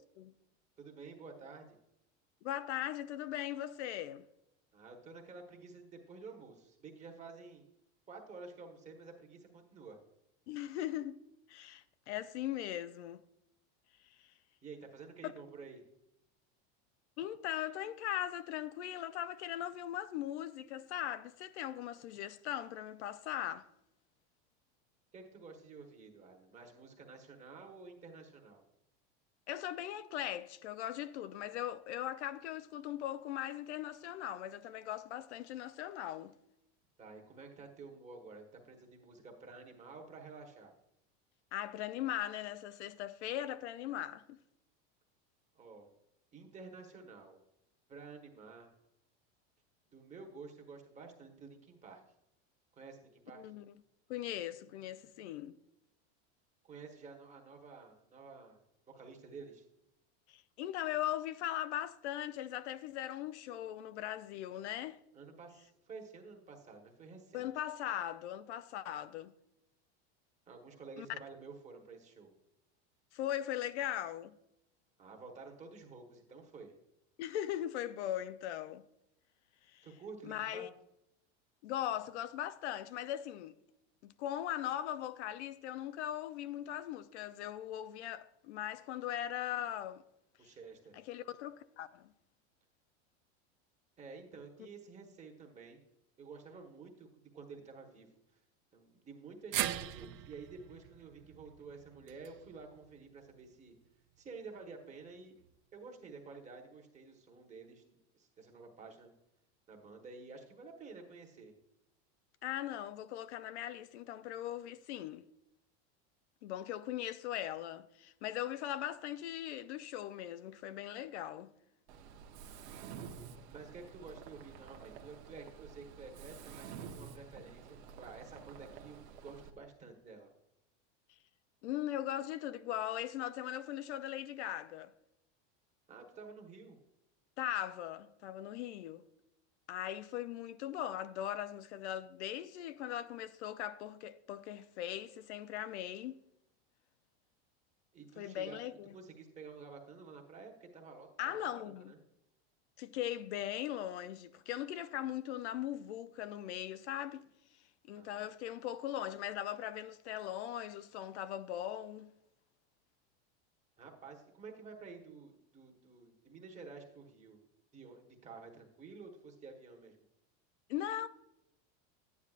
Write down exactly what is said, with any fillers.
Tudo bem? Boa tarde. Boa tarde, tudo bem, e você? Ah, eu tô naquela preguiça de depois do almoço. Se bem que já fazem quatro horas que eu almocei, mas a preguiça continua. É assim mesmo. E aí, tá fazendo o que de bom por aí? Então, eu tô em casa, tranquila, eu tava querendo ouvir umas músicas, sabe? Você tem alguma sugestão pra me passar? O que é que tu gosta de ouvir, Eduardo? Mais música nacional ou internacional? Eu sou bem eclética, eu gosto de tudo, mas eu, eu acabo que eu escuto um pouco mais internacional, mas eu também gosto bastante de nacional. Tá, e como é que tá teu humor agora? Tu tá precisando de música pra animar ou pra relaxar? Ah, pra animar, né? Nessa sexta-feira, pra animar. Ó, internacional. Pra animar, do meu gosto, eu gosto bastante do Linkin Park. Conhece Linkin Park? Uhum. Conheço, conheço sim. Conhece já a no- a nova, nova vocalista deles? Então, eu ouvi falar bastante, eles até fizeram um show no Brasil, né? Ano pass... Foi esse ano ou ano passado, mas foi Foi ano recente. passado, ano passado. Alguns colegas de trabalho meu foram para esse show. Foi, foi legal. Ah, voltaram todos roucos, então foi. Foi bom, então. Tu curte Linkin Mas Park? gosto, gosto bastante. Mas assim, com a nova vocalista, eu nunca ouvi muito as músicas. Eu ouvia mais quando era O Chester. aquele outro cara. É, então, eu tinha esse receio também. Eu gostava muito de quando ele estava vivo. Então, de muitas músicas. E aí depois, quando eu vi que voltou essa mulher, eu fui lá conferir para saber se, se ainda valia a pena. E eu gostei da qualidade, gostei do som deles, dessa nova página da banda. E acho que vale a pena conhecer. Ah, não, vou colocar na minha lista então pra eu ouvir sim. Bom que eu conheço ela. Mas eu ouvi falar bastante do show mesmo, que foi bem legal. Mas o que é que tu gosta de ouvir normalmente? Tu, tu é, eu sei que tu é eclética, mas tu tem uma preferência. Tipo, ah, essa banda aqui eu gosto bastante dela. Hum, eu gosto de tudo. Igual esse final de semana eu fui no show da Lady Gaga. Ah, tu tava no Rio. Tava, tava no Rio. Aí foi muito bom. Adoro as músicas dela desde quando ela começou com a Poker, Poker Face, sempre amei. E tu Foi bem chega, e tu legal. conseguisse pegar um lugar bacana lá na praia, porque tava Ah, lotado pra caramba, não. né? Fiquei bem longe, porque eu não queria ficar muito na muvuca no meio, sabe? Então eu fiquei um pouco longe, mas dava pra ver nos telões, o som tava bom. Rapaz, e como é que vai pra ir do, do, do- de Minas Gerais pro Rio? De, ônibus- de carro é tranquilo ou tu fosse de avião mesmo? Não,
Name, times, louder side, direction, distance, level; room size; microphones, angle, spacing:
voice 1, 0.8-1.6 4.7-7.6 8.1-10.0 14.6-15.8 25.1-28.6 37.0-40.7 45.5-45.9 46.3-47.4 47.9-48.7 49.9-52.0 52.8-53.4 56.6-58.6 58.9-59.6 65.1-67.5 70.5-72.3 75.0-76.7 79.8-80.7 90.4-91.0 94.0-95.8 96.2-98.1 98.7-103.7 104.2-105.4 105.7-109.1 109.7-111.5 123.5-130.3 135.9-136.8 147.9-148.6 148.9-151.3 151.6-152.0 157.9-158.3 163.8-167.4 167.7-169.9, right 4 dB, 20° right, 1.3 m, -51 dB
voice 2, 2.4-4.3 10.5-11.2 11.5-13.2 15.2-15.3 17.2-23.7 29.5-36.3 41.5-44.4 53.3-53.7 54.1-55.6 60.3-65.0 67.3-69.3 71.0-71.1 73.1-74.4 77.2-78.8 79.7-79.9 80.2-80.7 81.6-83.5 84.0-90.0 90.9-92.1 112.4-115.3 116.4-121.5 131.6-134.9 137.4-139.0 139.7-146.1 148.2-148.9 151.2-151.9 152.8-157.3 157.9-162.1 170.7-171.1, left 12 dB, 90° left, 0.6 m, -39 dB
sound 1, 99.5-103.8 104.1-104.2 105.4-105.5, right 14 dB, 40° right, 0.4 m, -41 dB
Mechanisms, 121.9-129.5, right 7 dB, 80° right, 1.0 m, -50 dB
11.5 x 9.5 x 2.4 m
supercardioid pair, 145°, 33 cm